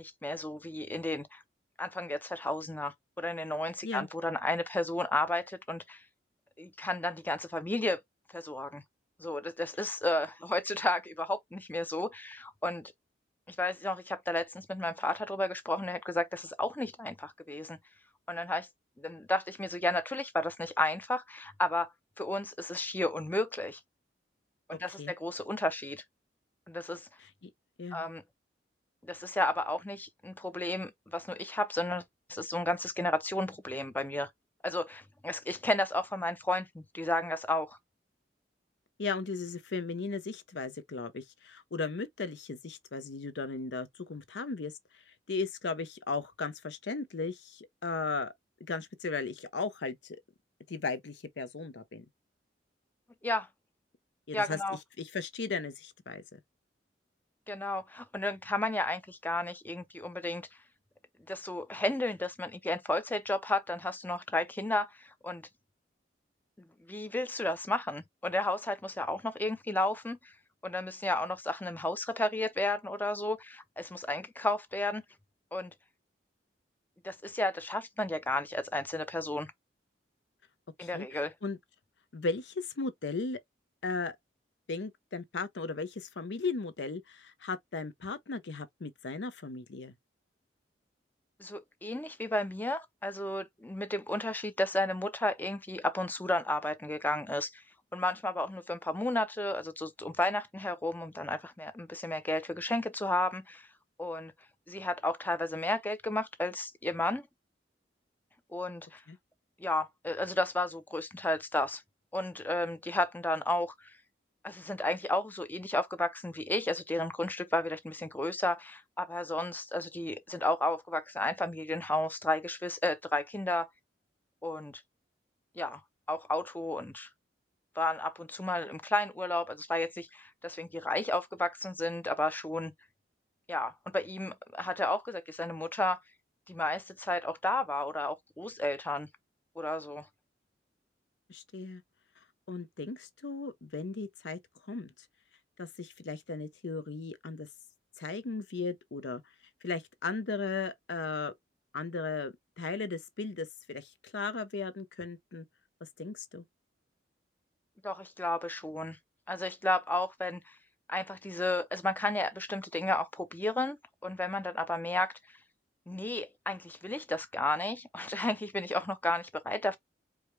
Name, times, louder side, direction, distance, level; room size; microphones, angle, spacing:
voice 1, 0.0-1.4 1.8-6.0 6.6-8.0 8.3-8.8 9.2-12.9 13.5-17.8 18.3-18.7 19.0-21.9 22.2-23.8 24.7-26.0 26.7-27.1 27.9-28.2 29.1-32.0 32.3-34.3 34.6-37.8 53.2-53.5 54.3-54.8 57.5-60.5 61.3-65.5 66.9-70.3 70.6-75.0 75.5-75.7 77.0-79.5 80.8-81.3 91.4-97.6 97.9-103.7 104.0-104.3 104.7-107.3 108.5-109.0 109.6-111.8 112.1-113.7 114.4-123.7 124.4-124.8 125.6-125.8 126.1-127.1 127.8-132.7 133.5-136.0 136.5-139.1 139.6-140.1 157.8-159.0 159.3-160.4 160.9-163.8 164.0-165.1 165.9-169.8, left 1 dB, 10° left, 0.5 m, -32 dB
voice 2, 27.2-27.5 27.8-28.0 39.0-44.7 45.3-48.3 48.7-50.2 50.7-52.1 54.3-56.2 80.8-81.6 82.1-83.4 83.8-84.2 84.7-89.9 109.1-109.2 141.3-141.8 142.5-144.4 144.7-144.9 145.6-147.5 148.0-149.2 149.6-151.3 151.7-155.4 156.0-156.4, left 4 dB, 75° left, 0.6 m, -36 dB
4.8 x 2.1 x 3.2 m
head